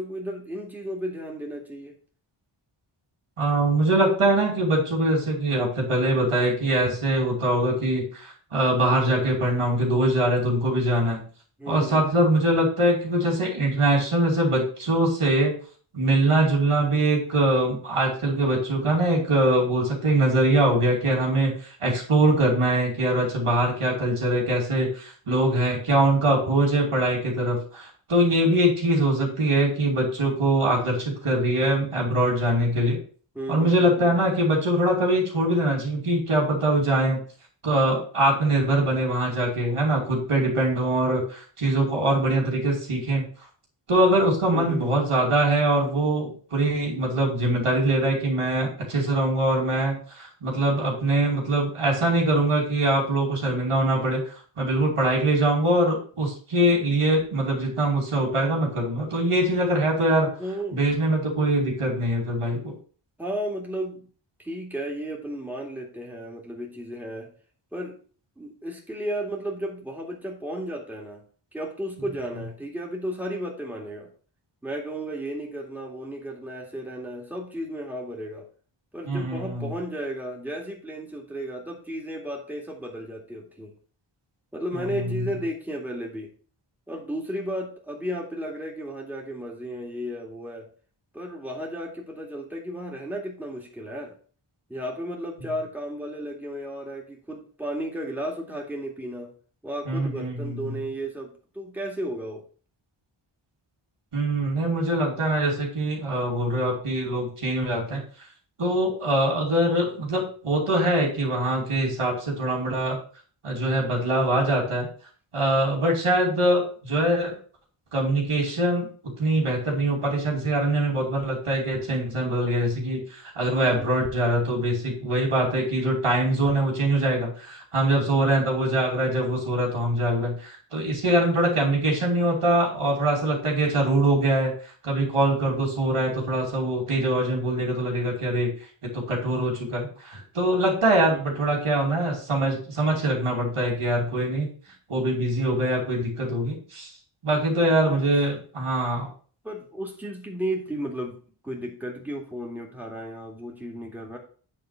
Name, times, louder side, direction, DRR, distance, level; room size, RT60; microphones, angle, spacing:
voice 1, 0.0-2.0 11.6-12.1 33.3-34.2 44.5-45.0 60.4-60.8 63.2-64.1 64.4-67.3 67.7-68.0 68.4-71.2 71.5-74.1 74.6-78.5 78.9-83.7 84.5-86.3 86.9-90.7 91.1-94.2 94.7-99.3 99.6-102.4 123.6-124.0 127.8-128.3 141.1-141.5 147.6-148.1 149.4-154.2, right 1 dB, 5° right, -1 dB, 2.2 m, -34 dB
voice 2, 3.4-11.2 11.7-15.5 15.9-21.5 21.8-33.0 33.5-37.2 37.6-43.2 43.9-60.3 60.7-62.7 79.1-79.7 84.7-85.3 99.9-100.8 104.1-108.0 108.6-113.0 113.4-114.9 115.3-117.3 117.9-118.9 119.2-134.5 134.8-138.5 139.1-144.5 144.9-146.9 147.2-149.1, right 1 dB, 90° right, -1 dB, 2.7 m, -23 dB
8.7 x 3.8 x 5.7 m, 0.42 s
wide cardioid pair, 80°, 50 cm